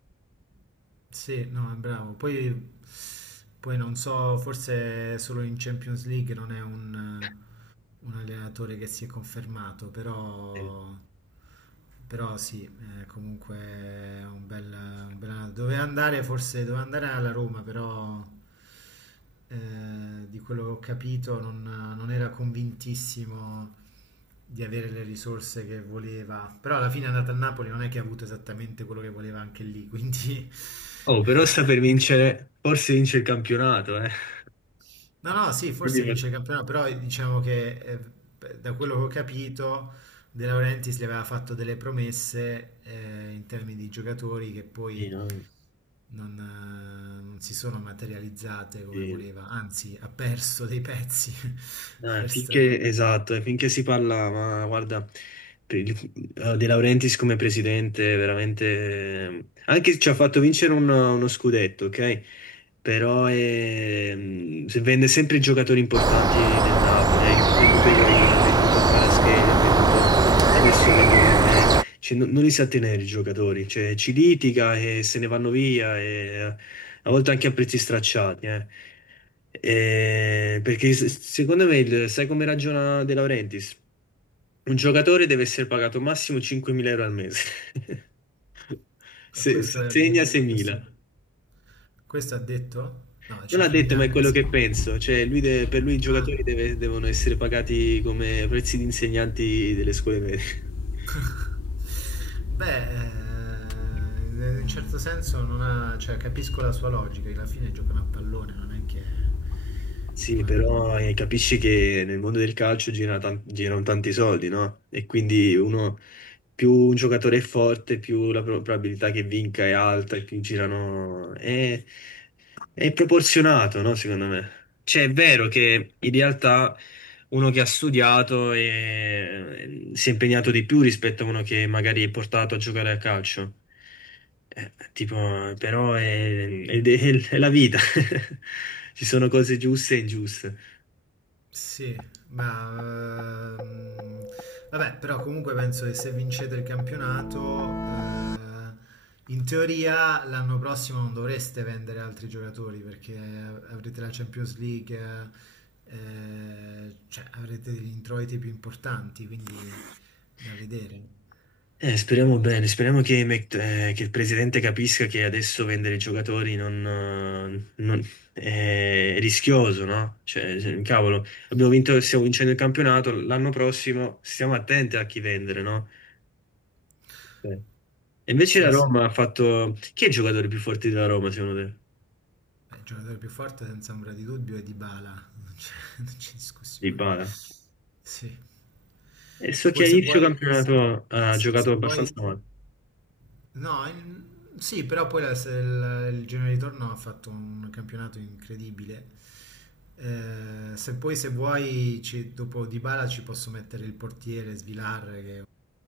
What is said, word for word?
Sì, no, è bravo. Poi, poi non so, forse solo in Champions League non è un, un allenatore che si è confermato, Sì. però, però sì, eh, comunque è un bel, un bel allenatore. Doveva andare, forse doveva andare alla Roma, però eh, di quello che ho capito non, non era convintissimo di avere le risorse che voleva. Però alla fine è andata a Napoli, non è che ha avuto esattamente quello che voleva anche lì, quindi... Oh, però sta per vincere, forse vince il campionato, eh. No, no, sì, forse Quindi, vince il campionato, però diciamo che eh, da quello che ho capito De Laurentiis gli aveva fatto delle promesse eh, in termini di giocatori che sì, poi no? non, eh, non si sono materializzate come Sì. voleva, anzi ha perso dei pezzi. Eh, Questo... finché, esatto, eh, finché si parla, ma guarda, per il- eh, De Laurentiis come presidente, veramente, eh, anche se ci ha fatto vincere un- uno scudetto, ok? Però eh, se vende sempre i giocatori importanti del Napoli, eh, ha venduto Higuain, ha venduto Kvaratskhelia, ha venduto, adesso vendono Mané, cioè, non, non li sa tenere i giocatori, cioè, ci litiga e se ne vanno via, e, a volte anche a prezzi stracciati, eh. Eh, perché se- secondo me, il- sai come ragiona De Laurentiis? Un giocatore deve essere pagato massimo cinquemila euro al mese. Se, Questo se è, segna questo, seimila. questo ha detto? No, Non l'ha detto, ma cinquemila è al quello che mese. penso. Cioè, lui de- per lui i Ah. giocatori deve- devono essere pagati come prezzi di insegnanti delle scuole medie. Beh, eh, in un certo senso non ha, cioè, capisco la sua logica, che alla fine giocano a pallone, non è che Sì, però vanno... eh, capisci che nel mondo del calcio gira tan- girano tanti soldi, no? E quindi uno, più un giocatore è forte, più la pro- probabilità che vinca è alta e più girano... È, è proporzionato, no? Secondo me. Cioè, è vero che in realtà uno che ha studiato e si è impegnato di più rispetto a uno che magari è portato a giocare a calcio. Eh, tipo, però è, è- è la vita. Ci sono cose giuste e ingiuste. Sì, ma ehm, vabbè, però comunque penso che se vincete il campionato, eh, in teoria l'anno prossimo non dovreste vendere altri giocatori perché avrete la Champions League, eh, cioè avrete degli introiti più importanti, quindi da vedere. Eh, speriamo bene, speriamo che, Mc- eh, che il presidente capisca che adesso vendere i giocatori non, eh, non- è rischioso, no? Cioè, se- cavolo, abbiamo vinto, stiamo vincendo il campionato, l'anno prossimo stiamo attenti a chi vendere, no? Eh. E invece la Sì, sì. Roma ha fatto... Chi è il giocatore più forte della Roma, secondo te? Beh, il giocatore più forte senza ombra di dubbio è Dybala, non c'è, non c'è discussione. Dybala. Sì. E so che Poi a se inizio vuoi, campionato ha se, giocato se vuoi, abbastanza male. no, in- sì, però poi la- se il, il girone di ritorno ha fatto un campionato incredibile. Eh, se poi se vuoi, ci- dopo Dybala ci posso mettere il portiere Svilar, che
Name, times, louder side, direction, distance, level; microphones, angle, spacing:
voice 1, 1.1-7.7 8.0-11.1 11.5-11.7 12.0-19.2 19.5-23.9 24.5-31.6 34.8-45.5 46.1-53.0 89.3-90.9 91.7-94.4 96.1-96.5 101.1-110.1 110.4-110.9 141.5-160.1 160.4-161.1 177.1-177.4 178.4-179.0 182.7-187.6 188.1-188.5 189.1-190.7 191.3-192.2 193.5-199.7 200.0-205.5, right 2 dB, 50° right, 6.5 m, -32 dB
voice 2, 31.1-34.4 35.8-36.2 45.0-45.4 48.9-49.2 52.0-78.9 79.6-83.7 84.7-88.0 88.6-88.8 89.0-90.8 93.5-100.6 101.0-101.1 110.2-122.3 122.8-133.5 133.9-134.2 134.6-140.7 160.4-160.6 161.8-175.8 177.4-177.6 178.3-181.7 186.8-187.3 189.4-192.4, left 2 dB, 40° left, 3.4 m, -22 dB
sound 1, 65.9-71.8, right 3 dB, 15° right, 0.5 m, -18 dB
sound 2, 93.7-111.9, left 3 dB, 85° left, 0.8 m, -29 dB
sound 3, 142.0-142.1 142.4-142.5 142.8-142.9 143.2-143.3 143.6-144.9 145.2-148.4, left 1 dB, 15° left, 3.3 m, -36 dB
head